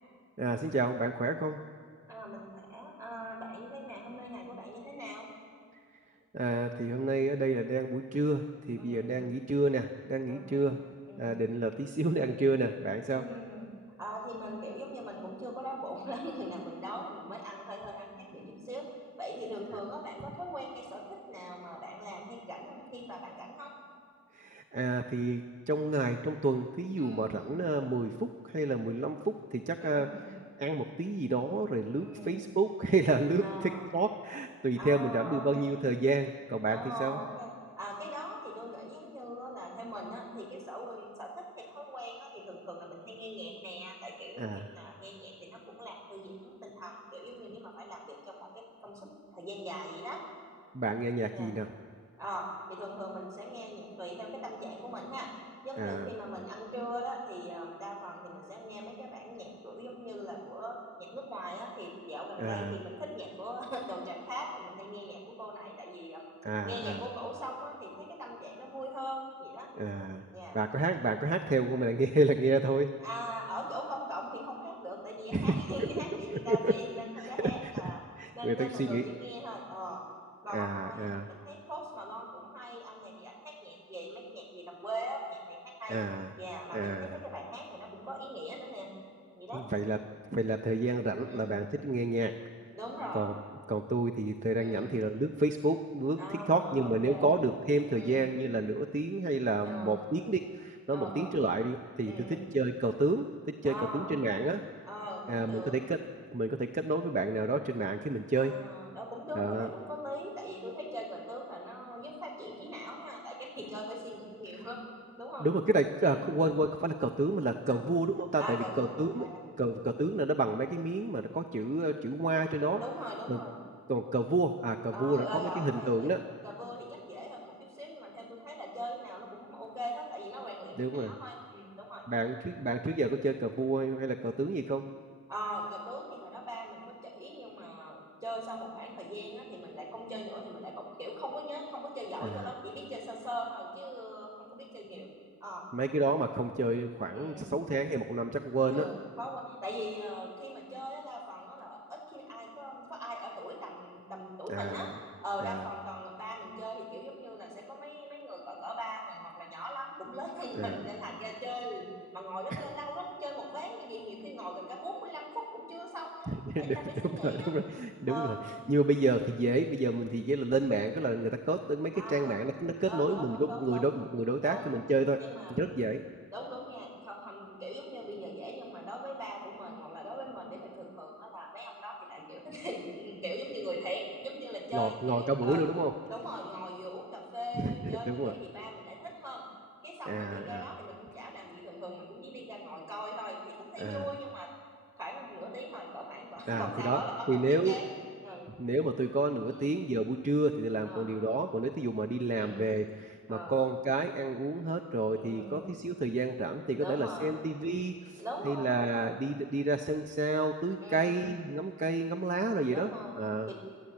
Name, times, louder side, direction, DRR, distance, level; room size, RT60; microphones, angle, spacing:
voice 1, 0.4-1.6 6.3-10.8 11.2-13.2 24.3-30.1 30.6-37.2 44.4-44.6 50.7-51.7 55.8-56.1 62.4-62.8 66.4-67.0 69.8-70.3 70.5-72.9 75.3-76.0 76.3-76.8 77.2-77.7 78.2-79.0 80.5-81.3 85.9-86.3 86.7-87.2 89.5-90.0 90.3-92.3 93.1-93.3 93.7-104.6 105.3-106.0 106.3-108.5 109.4-109.7 115.4-119.3 119.6-122.8 123.3-123.4 123.9-126.2 130.8-131.1 132.1-134.9 142.2-142.5 145.7-148.9 154.5-154.9 155.4-155.6 160.5-160.8 162.5-162.6 166.3-166.8 167.0-168.4 168.7-175.2 175.6-176.0 184.7-185.9 187.6-188.3 190.1-190.7 193.8-194.1 196.5-197.0 197.3-197.8 198.6-212.9 213.2-213.6, right 2 dB, 35° right, 7 dB, 0.7 m, -30 dB
voice 2, 2.1-5.3 8.8-9.3 10.3-10.7 11.1-11.4 13.1-13.7 14.0-18.8 19.2-21.0 21.3-23.7 27.0-27.6 29.8-30.4 32.0-32.6 33.4-33.9 34.8-35.7 36.7-37.5 37.8-49.0 49.3-50.2 51.3-51.5 52.2-55.3 55.6-66.2 66.6-69.7 70.3-70.6 73.0-78.0 78.3-80.0 80.4-86.0 86.3-88.9 89.4-89.6 91.2-91.5 92.7-93.3 94.6-94.9 96.2-97.3 97.9-98.3 99.6-100.1 100.9-101.4 102.0-102.4 103.6-104.2 104.8-105.8 108.3-114.8 115.2-115.5 116.0-116.2 117.7-117.8 118.4-119.7 122.8-123.6 124.9-126.1 126.4-132.0 135.3-145.1 145.4-145.6 147.1-147.6 148.6-154.9 155.2-167.5 168.1-168.4 171.9-172.3 172.8-173.9 174.4-174.8 175.2-175.7 176.3-185.6 186.1-189.4 189.8-194.5 195.0-198.5 199.5-199.7 200.8-201.3 202.3-202.7 203.3-203.6 205.2-205.8 206.7-207.3 208.2-209.3 210.8-211.3 212.6-213.1 213.5-213.6, equal, 15° right, -1 dB, 5.1 m, -41 dB
27.5 x 13.5 x 8.6 m, 2.1 s
head